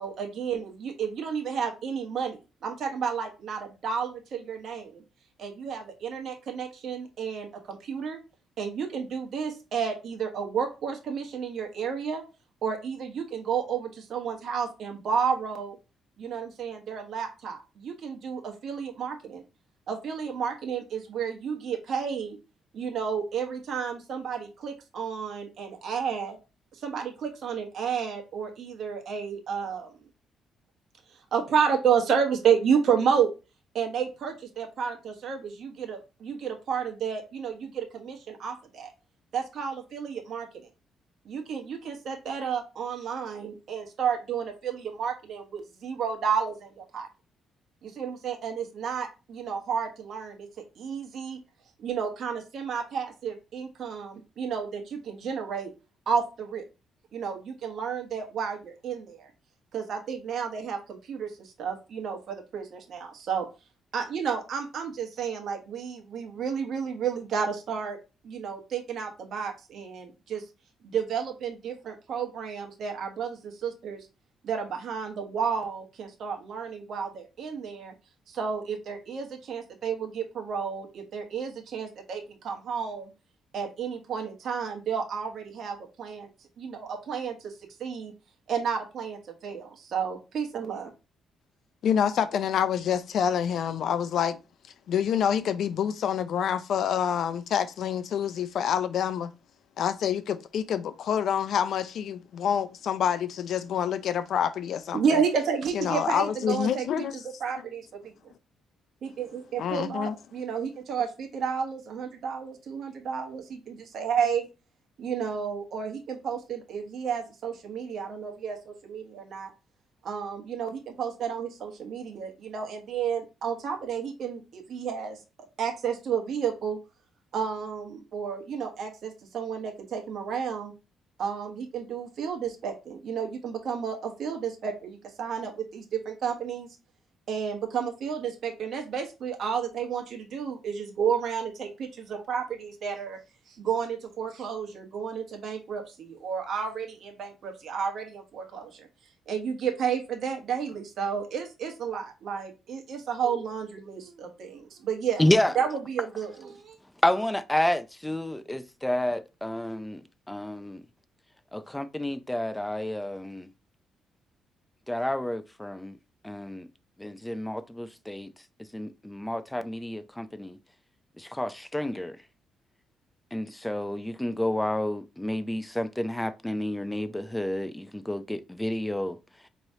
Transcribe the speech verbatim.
again, if you if you don't even have any money, I'm talking about like not a dollar to your name, and you have an internet connection and a computer, and you can do this at either a workforce commission in your area, or either you can go over to someone's house and borrow, you know what I'm saying, their laptop. You can do affiliate marketing. Affiliate marketing is where you get paid, you know, every time somebody clicks on an ad, somebody clicks on an ad or either a um, a product or a service that you promote, and they purchase that product or service, you get a you get a part of that, you know, you get a commission off of that. That's called affiliate marketing. You can you can set that up online and start doing affiliate marketing with zero dollars in your pocket. You see what I'm saying? And it's not, you know, hard to learn. It's an easy, you know, kind of semi-passive income, you know, that you can generate off the rip. You know, you can learn that while you're in there, because I think now they have computers and stuff, you know, for the prisoners now. So, uh, you know, I'm I'm just saying, like, we we really, really, really got to start, you know, thinking out the box and just developing different programs that our brothers and sisters that are behind the wall can start learning while they're in there. So if there is a chance that they will get paroled, if there is a chance that they can come home at any point in time, they'll already have a plan, to, you know, a plan to succeed and not a plan to fail. So peace and love. You know something, and I was just telling him, I was like, do you know he could be boots on the ground for um Tax Lien Tuesday for Alabama? I said you could he could quote on how much he want somebody to just go and look at a property or something. Yeah, he can take he you can know, get paid to go and take pictures of properties for people. He can he can mm-hmm. pull up, you know, he can charge fifty dollars, a hundred dollars, two hundred dollars. He can just say, hey, you know, or he can post it if he has a social media. I don't know if he has social media or not. Um, you know, he can post that on his social media, you know, and then on top of that, he can, if he has access to a vehicle, um, or, you know, access to someone that can take him around, um, he can do field inspecting. You know, you can become a, a field inspector. You can sign up with these different companies and become a field inspector. And that's basically all that they want you to do is just go around and take pictures of properties that are going into foreclosure, going into bankruptcy, or already in bankruptcy, already in foreclosure. And you get paid for that daily. So it's it's a lot. Like, it, it's a whole laundry list of things. But yeah, yeah, that would be a good one. I want to add, too, is that um um a company that I um that I work from, um it's in multiple states. It's a multimedia company. It's called Stringer. And so you can go out, maybe something happening in your neighborhood. You can go get video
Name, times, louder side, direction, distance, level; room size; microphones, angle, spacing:
voice 1, 0.0-5.0 5.4-8.2 8.6-12.2 12.6-15.8 16.2-19.4 19.9-22.4 22.7-26.4 26.7-29.9 31.3-33.3 33.7-38.9 39.3-40.5 41.2-47.1 47.8-50.5 50.8-51.4 51.8-55.7 56.1-56.6 57.1-59.3 59.7-63.5 63.9-68.0 68.2-70.4 70.8-74.1 74.4-77.9 78.3-83.1 83.5-86.3 86.6-87.5 87.8-88.1 88.5-90.9 104.9-107.1 107.4-108.1 109.0-114.5 115.0-119.5 120.0-125.2 125.6-126.8 127.3-130.7 131.2-136.8 137.3-143.2 143.5-148.9 149.3-155.2 155.5-156.8, right 7 dB, 65° right, 1.1 m, -31 dB
voice 2, 91.8-94.4 94.9-99.3 99.8-105.2 105.7-107.2 109.6-110.1, left 8 dB, 70° left, 0.5 m, -27 dB
voice 3, 155.2-155.5 157.0-160.8 161.5-163.5 164.9-166.0 166.2-166.7 167.0-168.3 168.7-170.6 171.2-172.2 173.3-179.2, left 1 dB, 10° left, 0.4 m, -30 dB
4.5 x 3.1 x 2.7 m
cardioid pair, 90°, 0 cm